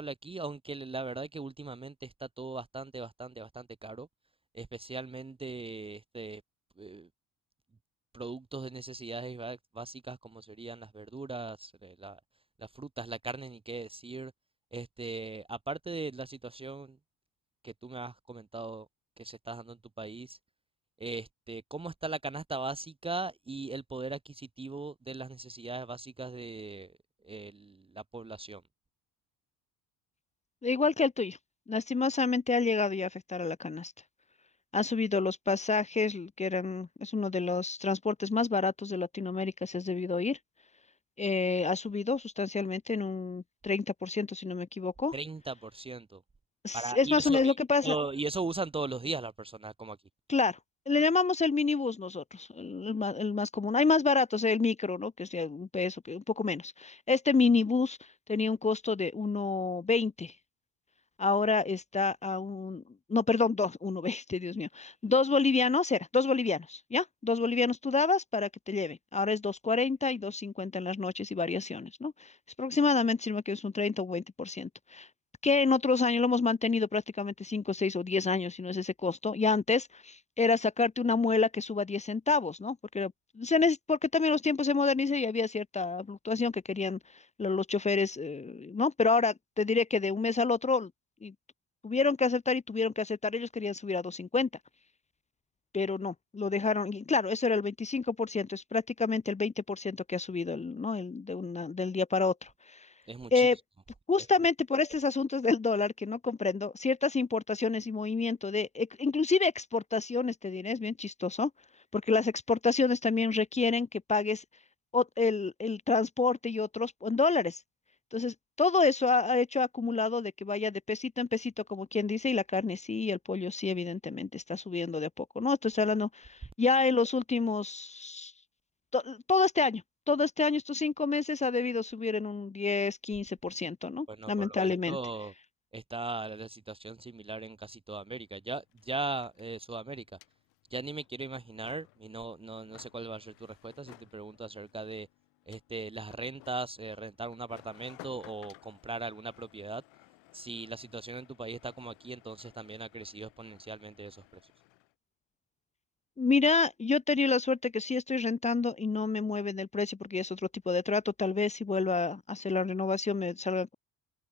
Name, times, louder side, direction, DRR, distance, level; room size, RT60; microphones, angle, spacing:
voice 1, 0.0-4.1 4.5-6.4 6.8-7.1 8.1-12.2 12.6-14.3 14.7-17.0 17.6-18.9 19.2-20.4 21.0-26.9 27.2-28.6 45.1-46.2 46.7-47.5 47.8-50.0 103.1-103.5 134.1-135.3 135.7-140.0 140.7-145.1 145.5-149.8 150.3-154.2, right 3 dB, 15° right, 1.0 m, -39 dB
voice 2, 30.6-31.4 31.7-33.9 34.7-40.4 41.2-45.1 46.6-48.0 50.3-50.6 50.9-58.0 58.3-60.3 61.2-62.8 63.1-72.3 72.6-75.1 75.4-87.0 87.4-90.9 91.2-91.3 91.8-94.5 95.7-102.8 103.3-103.6 104.1-111.5 111.9-114.4 114.9-117.6 118.1-128.3 128.9-129.8 130.1-135.0 156.2-160.4 160.7-163.7, left 4 dB, 15° left, 1.2 m, -29 dB
sound 1, 138.0-138.1 138.3-154.9, left 23 dB, 85° left, 5.2 m, -58 dB
open air
cardioid pair, 150°, 43 cm